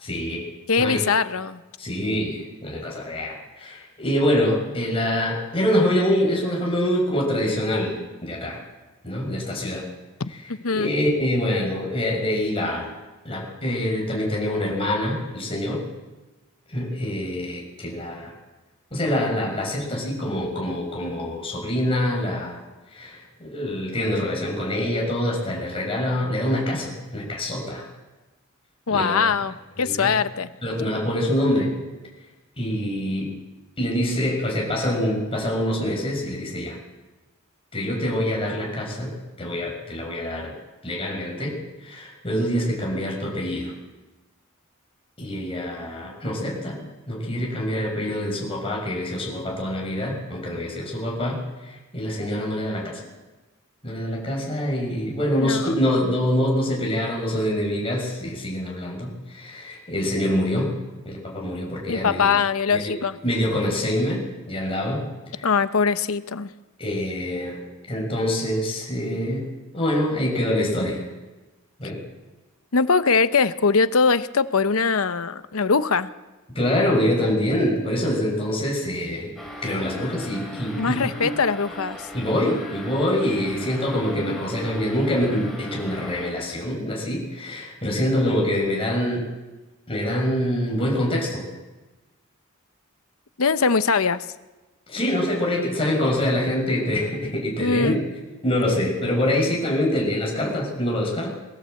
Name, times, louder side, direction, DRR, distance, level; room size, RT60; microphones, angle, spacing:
voice 1, 0.0-0.4 0.8-1.0 1.8-8.6 9.0-9.8 10.7-12.9 13.2-15.8 16.7-18.3 18.9-22.6 22.9-27.8 28.9-29.3 29.8-30.1 30.6-31.7 32.6-33.3 33.8-36.8 37.7-40.5 40.8-43.7 45.2-53.0 53.8-60.7 61.0-62.3 62.7-62.9 63.2-65.5 66.8-71.0 71.8-72.0 76.5-79.3 79.6-81.0 82.1-89.3 89.9-91.5 94.9-98.0 98.4-101.3, left 1 dB, 25° left, -2 dB, 6.0 m, -25 dB
voice 2, 0.7-1.6 10.6-10.9 28.9-30.5 55.4-55.7 61.9-63.2 65.4-66.5 72.7-76.1 80.8-82.1 84.2-84.4 93.4-94.2 97.6-98.0, left 5 dB, 90° left, 13 dB, 0.9 m, -22 dB
sound 1, 79.4-86.3, equal, ahead, 4.2 m, -37 dB
22.0 x 15.5 x 7.8 m, 1.2 s
head